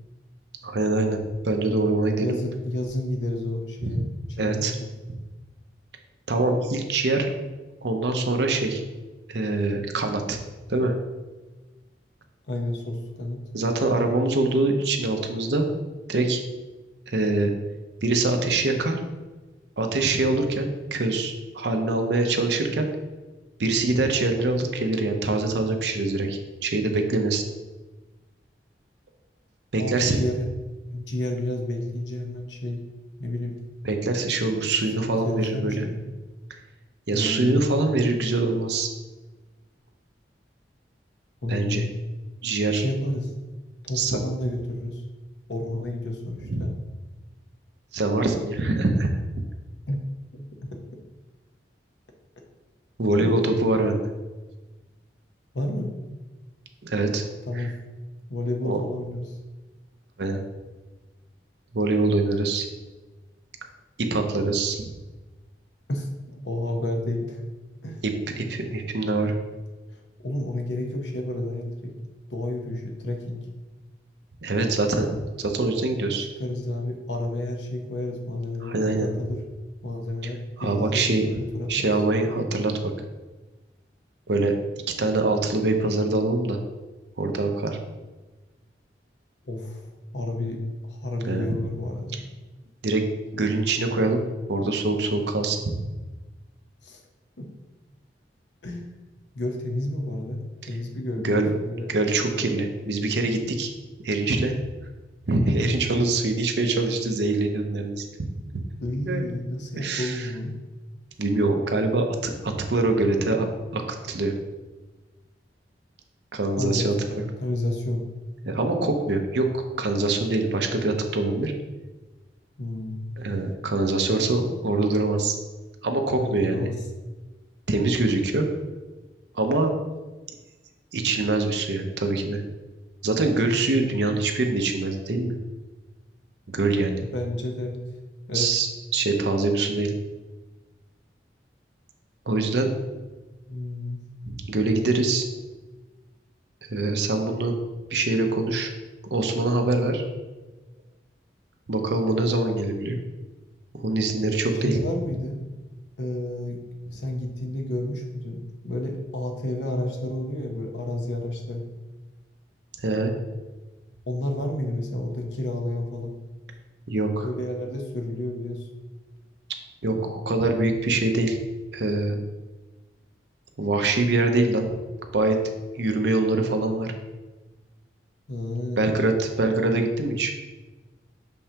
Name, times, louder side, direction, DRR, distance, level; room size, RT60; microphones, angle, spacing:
voice 1, 0.6-2.4 3.8-4.0 4.4-4.7 6.3-7.3 7.8-8.8 9.3-10.4 10.7-10.9 13.5-15.7 16.1-16.4 17.1-17.5 18.0-19.0 19.8-22.9 23.6-27.4 29.7-30.2 33.8-35.9 37.1-38.9 41.5-41.8 42.4-42.8 43.9-44.2 46.4-46.6 47.9-49.1 53.0-54.1 56.8-57.2 57.6-57.7 58.6-58.8 60.2-60.4 61.7-62.6 64.0-64.9 68.0-68.1 68.4-69.3 74.4-76.3 78.6-79.1 80.6-81.2 81.7-82.9 84.3-84.5 85.0-86.6 87.2-87.8 91.2-91.5 92.8-93.0 93.3-94.2 94.5-95.8 101.2-101.5 101.9-103.7 104.0-104.5 105.2-108.1 109.1-109.2 109.8-110.2 111.2-113.5 113.7-114.3 116.3-117.3 118.4-119.5 119.8-121.5 123.2-125.4 125.8-126.7 127.7-128.5 129.3-129.7 130.9-132.4 133.0-135.3 136.5-137.0 138.3-139.9 142.3-142.7 144.3-145.2 146.7-147.5 147.9-148.7 149.1-150.0 151.7-153.0 153.8-154.7 162.8-163.1 166.9-167.3 169.8-171.4 171.7-172.2 173.6-174.8 175.1-175.4 175.7-176.9 178.8-180.3, right 2 dB, 70° right, 5 dB, 0.8 m, -24 dB
voice 2, 2.2-4.0 4.4-4.9 12.5-13.4 29.8-30.5 30.9-32.8 33.2-33.6 35.1-36.0 37.1-37.6 41.4-41.9 42.7-43.3 43.8-45.0 45.5-46.7 49.9-50.1 50.6-50.8 53.1-53.4 55.5-56.0 57.5-57.8 58.3-59.4 65.9-67.4 67.8-68.0 70.2-71.9 72.3-73.4 76.4-79.4 79.8-81.9 89.4-89.9 90.1-90.6 90.9-92.2 96.8-97.0 97.4-97.5 98.6-98.9 99.3-100.4 100.7-101.9 105.5-105.9 108.8-110.6 116.6-118.0 122.6-123.0 126.1-126.8 137.0-137.8 138.3-138.5 143.5-144.0 154.6-155.4 156.0-156.6 156.9-161.7 164.1-166.2 167.2-168.7 178.3-178.9, left 1 dB, 85° left, 3 dB, 1.0 m, -30 dB
6.6 x 5.4 x 2.9 m, 1.2 s
head